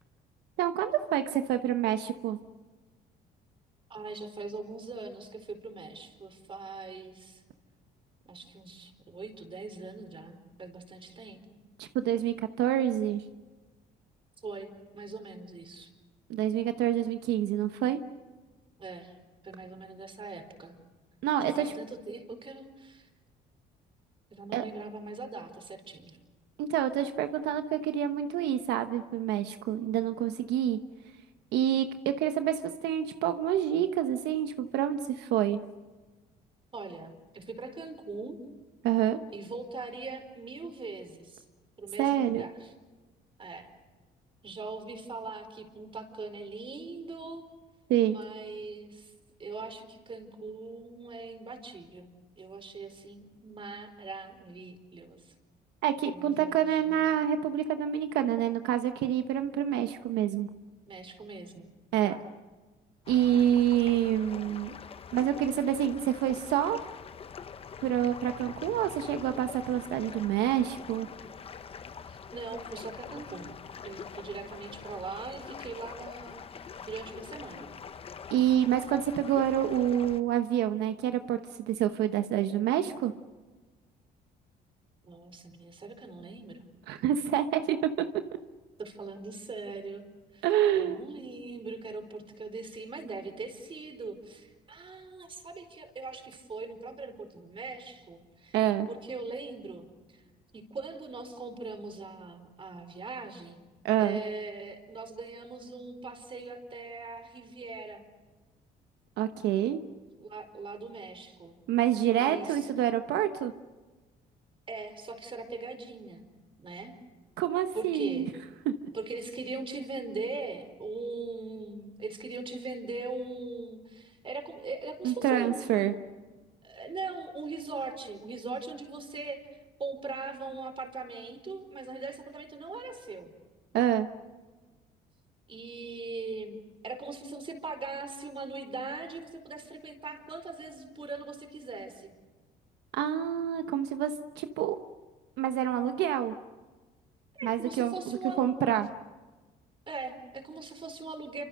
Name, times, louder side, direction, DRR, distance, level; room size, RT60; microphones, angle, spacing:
voice 1, 0.6-2.4 11.8-13.2 16.3-18.0 21.2-21.7 24.5-24.6 26.6-30.8 31.5-35.6 38.8-39.2 42.0-42.5 47.9-48.2 55.8-60.5 61.9-62.1 63.1-64.7 65.1-66.8 67.8-71.1 78.3-83.1 86.9-88.1 90.4-91.0 98.5-98.9 103.8-104.2 109.2-109.8 111.7-113.5 117.4-118.3 118.6-118.7 125.0-125.9 133.7-134.1 142.9-144.8 145.4-146.3 147.4-148.9, right 11 dB, 85° right, 8 dB, 1.1 m, -27 dB
voice 2, 3.9-7.4 8.2-11.6 14.4-15.9 18.8-19.1 19.4-20.7 21.4-23.1 24.3-26.2 36.7-38.4 39.3-41.4 41.8-42.7 43.4-43.7 44.4-47.5 48.0-49.1 49.4-55.3 56.1-57.0 60.9-61.7 62.0-62.2 72.1-73.5 73.8-76.4 76.9-77.7 85.0-86.6 88.8-90.0 90.3-90.4 90.7-98.6 98.9-100.2 100.5-103.6 104.0-108.0 110.2-111.6 112.2-112.7 114.7-116.2 116.6-116.9 117.7-118.3 118.9-126.0 126.6-129.5 129.8-133.3 135.5-136.6 136.8-142.1 147.3-148.4 149.9-151.4, right 3 dB, 30° right, 7 dB, 4.6 m, -41 dB
sound 1, 63.1-80.2, left 6 dB, 35° left, 1.0 m, -45 dB
28.5 x 26.0 x 6.6 m, 1.3 s
cardioid pair, 110°, 17 cm